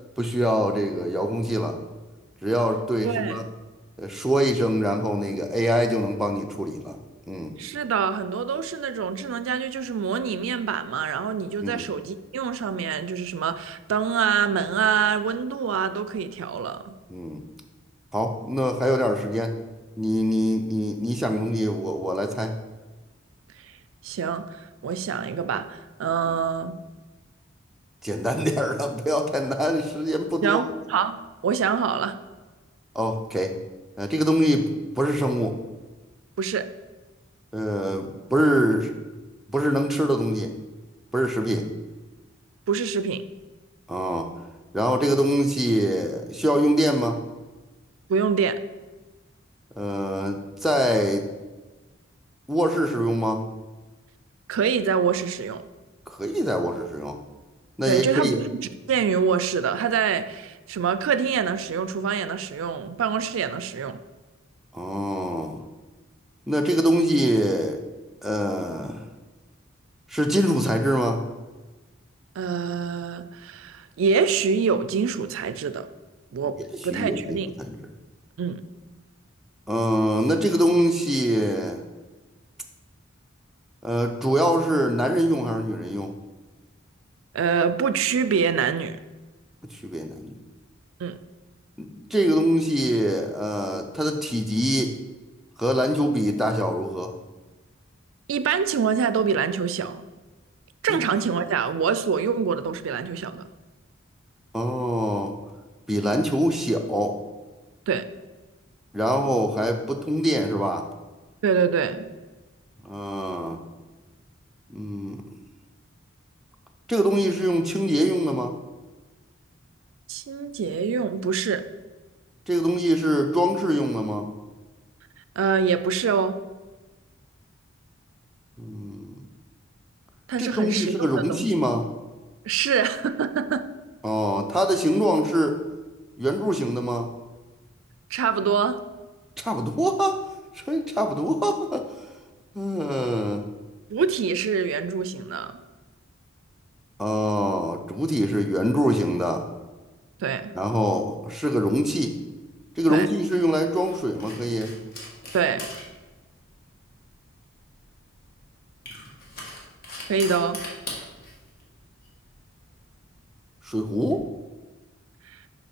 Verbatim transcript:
不需要这个遥控器了，只要对什么对。呃说一声，然后那个 A I 就能帮你处理了。嗯是的，很多都是那种智能家居，就是模拟面板嘛，然后你就在嗯。手机应用上面，就是什么灯啊、门啊、温度啊都可以调了。嗯，好，那还有点儿时间，你你你你想个东西，我我来猜。行，我想一个吧，嗯、简单点儿的，不要太难，时间不多。行，好，我想好了，OK，呃，这个东西不是生物，不是，呃，不是不是能吃的东西，不是食品不是食品，啊。然后这个东西需要用电吗？不用电，呃，在卧室使用吗？可以在卧室使用。可以在卧室使用，那对，就它不是也可以。只限于卧室的，它在什么客厅也能使用，厨房也能使用，办公室也能使用。哦，那这个东西，呃，是金属材质吗？呃，也许有金属材质的，我也不太许有金属材确定。质。嗯，嗯，那这个东西，呃，主要是男人用还是女人用？呃，不区别男女。不区别男女。嗯，这个东西，呃，它的体积和篮球比大小如何？一般情况下都比篮球小，正常情况下我所用过的都是比篮球小的。哦，比篮球小，对，然后还不通电是吧？对对对，嗯嗯，这个东西是用清洁用的吗？清洁用不是，这个东西是装饰用的吗？呃，也不是哦，它是这个东西很实用是个容的东西。器吗？是，哦，它的形状是圆柱形的吗？差不多。差不多，所以差不多。嗯，主体是圆柱形的。哦，主体是圆柱形的，对然后是个容器。这个容器对是用来装水吗？可以。对，可以的哦。水壶。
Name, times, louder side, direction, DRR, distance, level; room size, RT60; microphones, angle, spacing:
voice 1, 0.2-1.8 2.4-3.4 4.0-7.0 7.3-7.5 11.6-11.8 17.1-17.4 18.1-19.6 20.0-22.6 28.0-30.6 32.9-33.5 34.0-34.7 35.0-35.6 37.5-38.9 39.5-40.5 41.1-41.7 43.9-44.3 44.7-47.2 49.8-51.3 52.5-53.4 56.1-57.2 57.8-58.4 64.7-65.6 66.5-67.8 68.2-69.0 70.1-71.2 76.9-77.7 79.7-81.8 83.8-86.1 89.7-90.4 91.8-95.0 95.6-97.1 100.9-101.0 104.5-105.3 105.9-107.2 108.9-110.9 112.8-113.6 114.7-115.2 116.9-118.5 122.5-124.3 128.6-129.3 130.4-131.9 134.0-135.6 136.2-137.1 139.4-140.3 140.7-141.9 142.5-143.4 147.0-149.5 150.5-152.2 152.8-154.7 163.6-164.3, equal, ahead, 2 dB, 0.4 m, -24 dB
voice 2, 3.0-3.5 7.6-16.9 24.0-26.8 30.4-32.2 36.4-36.7 42.7-43.2 48.1-48.6 54.5-55.6 57.9-64.0 72.4-75.9 76.3-76.6 76.8-77.5 78.4-78.6 87.3-89.0 91.0-91.2 98.3-100.0 100.8-103.5 107.9-108.1 111.4-112.1 120.1-121.7 125.4-126.4 130.3-131.5 132.4-133.7 138.1-138.8 143.9-145.6 150.2-150.5 152.9-153.1 155.3-155.7 160.1-160.6 165.3-165.4, right 6 dB, 80° right, 13 dB, 0.4 m, -25 dB
sound 1, 151.9-164.2, left 1 dB, 50° left, 1.4 m, -42 dB
5.5 x 5.4 x 4.3 m, 1.2 s
head